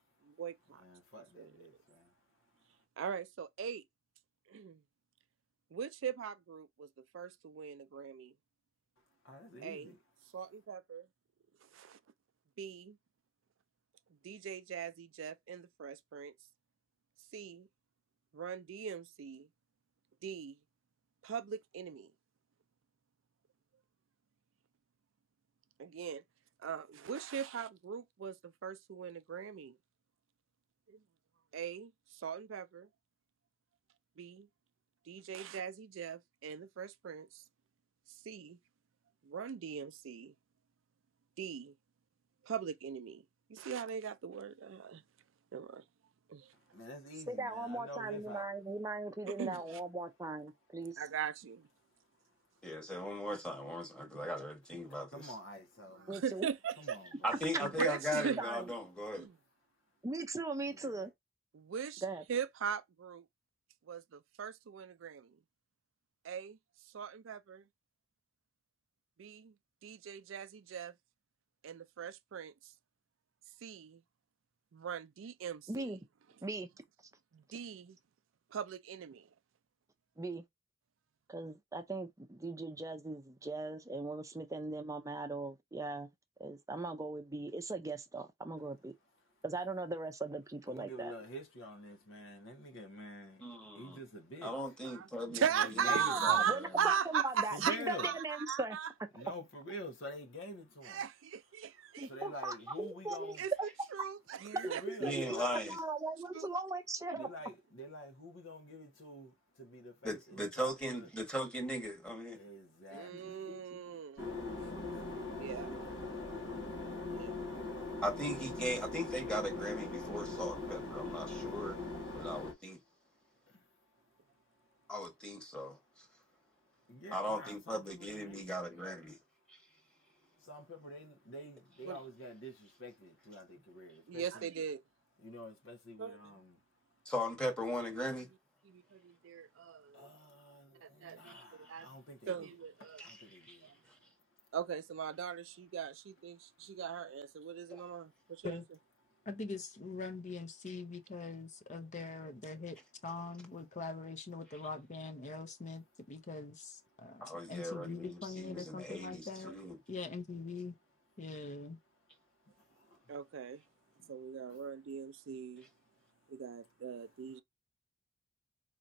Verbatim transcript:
boycott. Man, fuck that bitch, man. All right, so eight. Which hip hop group was the first to win a Grammy? Oh, that's A. Easy. Salt and Pepper. B. D J Jazzy Jeff and the Fresh Prince. C. Run D M C. D. Public Enemy. Again, uh, which hip hop group was the first to win a Grammy? A. Salt and Pepper. B. D J Jazzy Jeff and the Fresh Prince. C. Run D M C. D. Public Enemy. You see how they got the word? Uh, never mind. Man, that's easy. Say that man. one more time. You mind? You mind repeating that one more time, please? I got you. Yeah, say one more time, one more time, because I got to think about this. Come on, I so. Me too. Come on. I think I think I got it. No, don't. Go ahead. Me too. Me too. Which hip hop group was the first to win a Grammy? A. Salt and Pepper. B. D J Jazzy Jeff and the Fresh Prince. C. Run D M C. B. B. D. Public Enemy. B. Because I think D J Jazzy's Jazz and Will Smith and them are mad old. Yeah. It's, I'm going to go with B. It's a guess though. I'm going to go with B. Because I don't know the rest of the people like that. A little history on this, man. That nigga, man, mm. he's just a bitch. I don't think public enemy. We're not talking about that. Give them an answer. No, for real. So they gave it to him. So they like, who we gonna? It's the truth. For real. He ain't lying. What's wrong with you? They like, they like, who we gonna give it to to be the face? The, the token, the token nigga. I mean, exactly. Mm. Yeah. I think he came. I think they got a Grammy before Salt and Pepper. I'm not sure, but I would think. I would think so. Yeah, I don't think Public Enemy got a Grammy. Salt and Pepper, they they they always got disrespected throughout their career. Yes, they did. You know, especially when um. Salt and Pepper won a Grammy. Because they're uh. That, that I don't think they did. I don't think they did. Okay, so my daughter, she got, she thinks she got her answer. What is it, Mama? What's your answer? I think it's Run D M C because of their their hit song with collaboration with the rock band Aerosmith. Because uh, oh, yeah, M T V was playing it or something like that. Too. Yeah, M T V. Yeah. Okay, so we got Run D M C. We got uh, D J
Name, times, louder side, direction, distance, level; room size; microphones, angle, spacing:
voice 1, 0.2-0.8 1.1-1.5 3.0-3.8 4.5-4.8 5.7-6.9 7.1-8.3 9.6-9.9 10.3-11.1 11.6-12.0 12.6-13.0 14.2-16.3 17.3-17.7 18.3-19.5 20.2-20.6 21.2-22.1 25.8-26.2 26.6-29.8 30.9-31.0 31.5-32.9 34.2-34.5 35.1-37.4 38.1-38.6 39.2-40.3 41.4-41.7 42.4-43.2 43.5-45.0 45.5-45.8 46.3-46.5 49.4-49.8 51.0-51.7 55.9-57.0 57.6-58.4 59.1-59.4 61.5-62.0 62.3-63.2 63.9-65.4 66.2-66.6 66.9-67.7 69.2-69.5 69.8-70.9 71.6-72.7 73.6-74.0 74.7-76.0 77.3-78.0 78.5-79.3 94.9-98.1 98.5-98.9 100.9-102.1 103.4-103.5 103.9-104.8 106.3-106.5 107.2-107.3 112.9-114.3 114.9-115.7 117.1-117.4 131.9-132.0 134.1-134.8 136.0-136.2 138.6-140.1 140.8-141.9 142.3-143.0 143.6-143.7 144.5-148.6 163.1-163.6 164.1-165.7 166.3-167.4, right 7 dB, 80° right, 0.4 m, -40 dB
voice 2, 0.8-2.8 9.2-10.0 46.5-48.5 51.8-52.8 54.8-56.4 56.8-57.5 60.6-61.1 90.7-94.8 95.5-96.5 97.5-98.1 99.1-101.0 101.7-103.4 104.7-105.6 107.1-111.1 112.3-113.6 114.6-115.6 116.1-118.0 121.3-121.5 122.9-124.9 125.5-129.2 129.7-134.5 135.2-136.6 136.9-137.1 139.9-142.5 142.8-144.5 146.4-146.8 149.1-149.3 156.9-157.5 162.1-163.1 164.0-164.1 164.5-164.7 165.9-166.4, equal, 80° left, 1.2 m, -50 dB
voice 3, 47.3-51.0 56.1-56.5 57.5-57.6 58.4-58.6 60.0-61.1 62.0-62.2 75.7-76.0 76.4-76.7 80.2-80.4 81.3-86.1 86.4-88.9 89.4-91.1 95.9-98.8 102.0-103.4 104.6-107.3, right 2 dB, 15° right, 0.5 m, -39 dB
voice 4, 52.6-55.2 57.2-59.3 93.4-94.0 94.4-95.4 96.2-96.4 105.0-105.7 110.0-112.4 113.1-113.2 113.5-113.6 118.0-121.8 122.1-122.8 124.9-125.8 127.1-129.2 129.5-129.6 137.0-138.3 141.3-141.4 143.0-143.2 143.4-143.6 157.2-159.8, equal, 5° left, 1.3 m, -39 dB
sound 1, 114.2-122.5, left 3 dB, 65° left, 1.8 m, -41 dB
voice 5, 149.3-152.8 153.0-159.5 159.9-160.7 161.2-161.8, left 3 dB, 40° left, 0.6 m, -43 dB
4.2 x 2.9 x 2.6 m
head